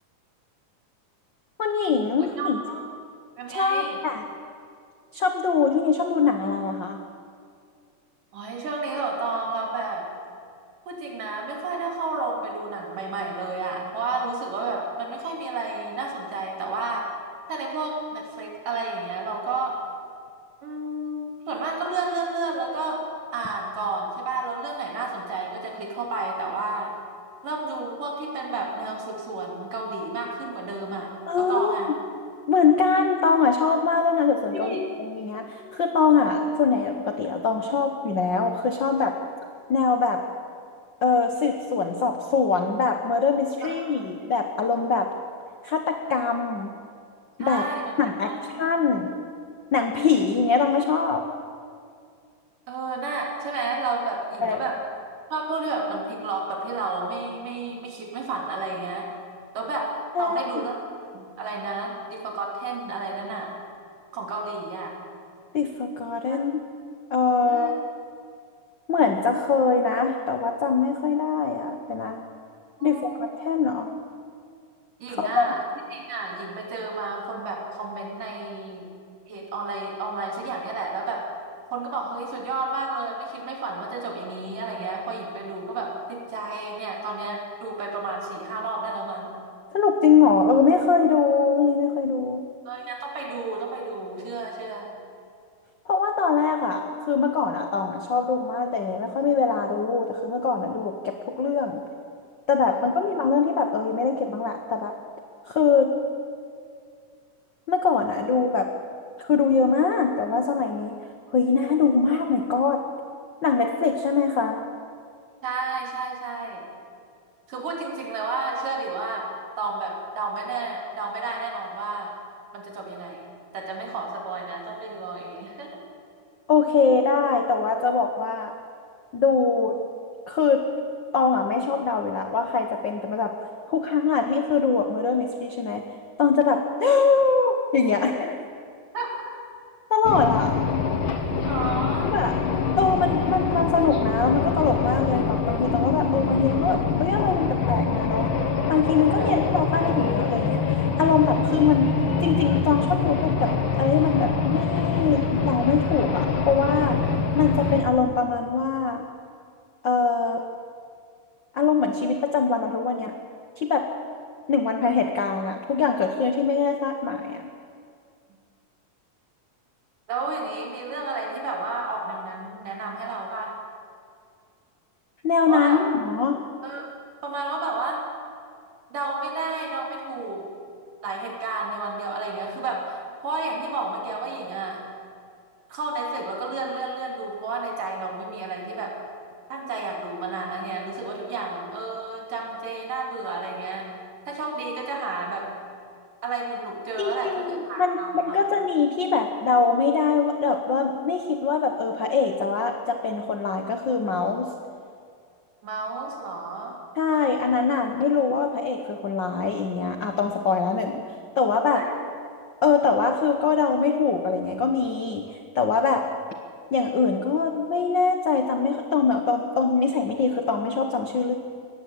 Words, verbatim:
คุณหญิงโอ้ยคุณหญิงเป็นไงชอบแบบชอบดูที่นี่ชอบดูหนังอะไรอะคะอ๋อช่วงนี้เหรอตองเราแบบพูดจริงนะไม่ค่อยได้เข้าโรงไปดูหนังใหม่ๆเลยอ่ะเพราะว่ารู้สึกว่าแบบมันไม่ค่อยมีอะไรน่าสนใจแต่ว่าถ้าในพวก Netflix อะไรอย่างเงี้ยเราก็อืมส่วนมากก็เลื่อนเลื่อนเลื่อนแล้วก็อ่านก่อนใช่ป่ะแล้วเรื่องไหนน่าสนใจก็จะคลิกเข้าไปแต่ว่าเริ่มดูพวกที่เป็นแบบแนวสืบสวนเกาหลีมากขึ้นกว่าเดิมอ่ะเแล้วตองอ่ะออเหมือนกันตองอะชอบมากเรื่องงานสืบสวนเกาหลีอะไรอย่างเงี้ยคือตองอะส่วนใหญ่ปกติแล้วตองชอบอยู่แล้วคือชอบแบบแนวแบบเออสืบสวนสอบสวนแบบ murder mystery แบบอารมณ์แบบฆาตกรรมแบใช่บมันเหมือนกัน หนังแอคชั่นหนังผีอย่างเงี้ยตองไม่ชอบเออน่าใช่ไหมเราแบบอิงก็แบบแต่ชอบพวกที่แบบมันพลิกล็อกแบบที่เราไม่ไม่ไม่คิดไม่ฝันอะไรเงี้ยแล้วแบบใชเราได้ดู่ เรื่องอะไรนะ The Forgotten อะไรนั่นน่ะของเกาหลีอ่ะ The Forgotten เออเหมือนจะเคยนะแต่ว่าจำไม่ค่อยได้อะเดี๋ยวนะ The Forgotten เหรอหญิงอ่ะเขาเป็นที่จริงอ่ะหญิงไปเจอมาคนแบบคอมเมนต์ในเพจออนไลน์ออนไลน์สักอย่างนี่แหละแล้วแบบคนก็บอกเฮ้ยสุดยอดมากเลยไม่คิดไม่ฝันว่าจะจบอย่างนี้อะไรเงี้ยพอหญิงไปดูก็แบบติดใจเนี่ยตอนเนี้ยดูไปประมาณสี่ห้ารอบได้แล้วมั้งสนุกจริงเหรอเออไม่เคยดูเลยไม่เคยดู เลยงั้นต้องไปดูต้องไปดูเชื่อเชื่อเพราะว่าตอนแรกอะคือเมื่อก่อนอะตองอะชอบดูมากแต่เนี้ยไม่ค่อยมีเวลาดูแต่คือเมื่อก่อนอะดูแบบเก็บทุกเรื่องแต่แบบมันก็มีบางเรื่องที่แบบเออไม่ได้เก็บบ้างแหละแต่แบบคือเมื่อก่อนอะดูแบบคือดูเยอะมากแต่ว่าสมัยนี้เฮ้ยน่าดูมากเหมือนก็หนัง Netflix ใช่ไหมคะใช่ใช่ใช่คือพูดจริงๆเลยว่าเชื่อดิว่าตองแบบเดาไม่แน่เดาไม่ได้แน่นอนว่ามันจะจบยังไงแต่จะไม่ขอสปอยนะต้องไปดูเอาเอง โอเคได้แต่ว่าจะบอกว่าดูคือตองอะไม่ชอบเดาอยู่แล้วว่าใครจะเป็นแต่แบบทุกครั้งอะที่คือดูแบบ Murder Mystery ใช่ไหมตองจะแบบอย่างเงี้ย ตลอดอ่ะอ๋อแบบเออมันมันมันสนุกนะแล้วมันก็ตลกมากเลยแบบบางทีเราก็แบบเออบางทีมันก็แบบเฮ้ยอะไรมันแปลกๆนะเนาะบางทีมันก็เรียนที่เราคาดไม่ถึงอะไรเงี้ยอารมณ์แบบคือมันจริงๆจองชอบดูพวกแบบอะไรที่มันแบบไม่เราไม่ถูกอ่ะเพราะว่ามันจะเป็นอารมณ์ประมาณว่าเอออารมณ์เหมือนชีวิตประจำวันเราทุกวันเนี้ยที่แบบหนึ่งวันภายเหตุการณ์อะทุกอย่างเกิดขึ้นที่ไม่ได้คาดหมายอะ แล้วอย่างนี้มีเรื่องอะไรที่แบบว่าออกแนวนั้นแนะนำให้เราป่ะแนวว่านั้นเหรอเออประมาณว่าแบบว่าเดาไม่ได้เดาไม่ถูกหลายเหตุการณ์ในวันเดียวอะไรเงี้ยคือแบบเพราะว่าอย่างที่บอกเมื่อกี้ว่าหญิงอ่ะเข้าในเสร็จแล้วก็เลื่อนเลื่อนเลื่อนดูเพราะว่าในใจเราไม่มีอะไรที่แบบตั้งใจอยากดูมานานแล้วเนี่ยรู้สึกว่าทุกอย่างมันเออจำเจน่าเบื่ออะไรเงี้ยถ้าโชคดีก็จะหาแบบอะไรสนุกๆเจอจริงแหละก็คือผ่านๆมันมันเอาอ่ะก็จะมีที่แบบเดาไม่ได้ว่าแบบว่าไม่คิดว่าแบบเออพระเอกจะว่าจะเป็นคนร้ายก็คือเมาส์เมาส์เหรอใช่อันนั้นน่ะไม่รู้ว่าพระเอกคือคนร้ายอย่างเงี้ยอ่ะต้องสปอยแล้วหนึ่งแต่ว่าแบบเออแต่ว่าคือก็เดาไม่ถูกอะไรเงี้ยก็มีแต่ว่าแบบอย่างอื่นก็ไม่แน่ใจจำไม่ตรงแบบตรงตรงนิสัยไม่ดีคือตองไม่ชอบจำชื่อเรื่อง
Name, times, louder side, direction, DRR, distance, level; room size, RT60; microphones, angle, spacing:
voice 1, 1.6-2.6 3.5-4.2 5.1-7.0 31.3-31.8 32.5-39.2 39.7-40.2 41.0-45.1 45.6-46.7 47.4-47.7 48.0-48.3 48.6-49.1 49.7-51.3 54.4-54.6 60.1-60.4 65.5-66.7 67.1-67.8 68.9-72.2 72.8-73.1 73.4-73.9 75.1-75.5 89.7-92.4 95.9-101.8 102.5-104.9 105.5-106.0 107.7-108.7 109.2-111.0 111.3-112.8 113.4-114.6 126.5-128.5 129.1-129.8 130.3-130.7 131.1-133.4 133.7-135.8 136.2-138.4 139.9-140.5 142.0-142.3 142.8-148.3 148.7-157.0 157.3-159.1 159.8-160.4 161.5-163.1 163.6-163.9 164.5-167.5 175.2-176.4 197.0-204.5 207.0-211.0 211.4-211.8 212.6-216.1 216.7-221.3, left 5 dB, 70° left, 5 dB, 1.0 m, -23 dB
voice 2, 2.4-2.8 3.4-4.0 8.3-10.1 10.9-17.1 17.5-19.8 20.6-23.0 23.3-26.9 27.4-31.9 34.5-34.8 43.6-43.9 47.4-48.6 52.7-54.8 55.3-59.1 59.5-60.8 61.1-63.5 64.1-64.9 66.3-66.4 67.5-67.7 72.8-73.3 75.0-75.6 75.9-78.9 79.3-81.3 81.7-89.4 92.7-94.9 102.7-103.0 115.4-116.7 117.5-119.3 119.6-122.1 122.5-123.2 123.5-125.8 138.9-139.4 141.4-142.1 149.2-149.3 170.1-173.5 175.5-175.8 176.6-176.9 177.2-178.0 178.9-180.5 181.0-184.8 185.7-189.0 189.5-193.9 194.3-195.5 196.2-198.4 205.6-206.8 211.8-211.9, right 3 dB, 80° right, 0 dB, 4.8 m, -31 dB
sound 1, 140.0-157.8, left 6 dB, 55° left, 1.5 m, -24 dB
19.5 x 15.5 x 8.5 m, 2.2 s
omnidirectional pair, 3.7 m